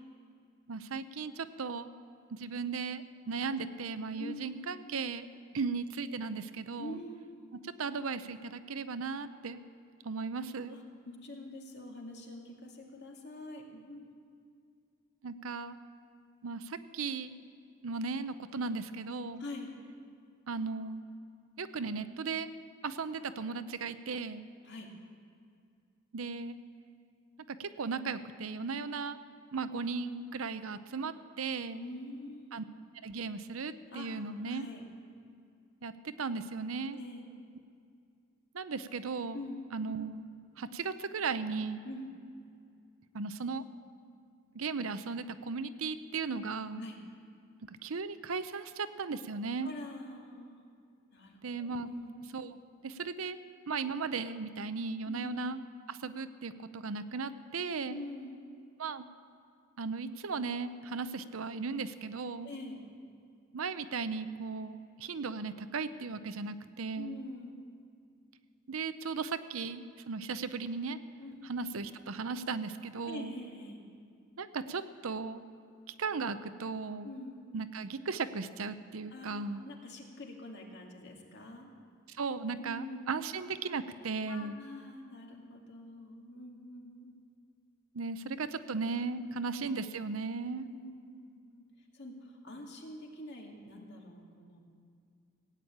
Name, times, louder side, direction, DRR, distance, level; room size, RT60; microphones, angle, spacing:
voice 1, 0.7-1.9 2.3-5.3 5.5-7.0 7.6-9.6 10.0-10.7 15.2-15.8 16.4-17.3 17.8-19.4 20.5-21.1 21.6-22.5 22.8-24.4 26.1-26.6 27.5-29.2 29.5-31.8 32.5-32.6 33.0-34.7 35.8-35.9 36.2-37.0 38.5-39.4 39.7-40.3 40.6-41.8 43.1-43.6 44.5-46.8 47.7-49.7 51.4-51.9 52.3-52.5 52.8-53.4 53.7-55.6 55.9-58.0 58.8-59.0 59.8-62.5 63.5-67.2 68.7-71.0 71.5-73.3 74.4-75.4 76.0-77.1 77.5-79.6 82.1-84.6 87.9-90.7, right 4 dB, 85° right, 12 dB, 0.7 m, -36 dB
voice 2, 4.2-4.5 6.8-7.5 10.7-14.2 19.4-19.7 24.6-24.9 31.8-32.5 33.9-34.1 34.4-34.8 36.8-37.3 39.3-39.7 41.8-42.1 46.8-47.0 49.6-50.6 51.1-52.2 55.1-55.3 57.8-58.4 62.4-62.9 66.9-67.6 71.2-71.5 73.0-73.8 77.0-77.4 79.1-81.7 82.6-83.1 84.3-87.2 89.2-89.4 90.6-94.6, left 1 dB, 55° left, 1 dB, 2.2 m, -45 dB
16.5 x 9.0 x 8.6 m, 2.3 s
head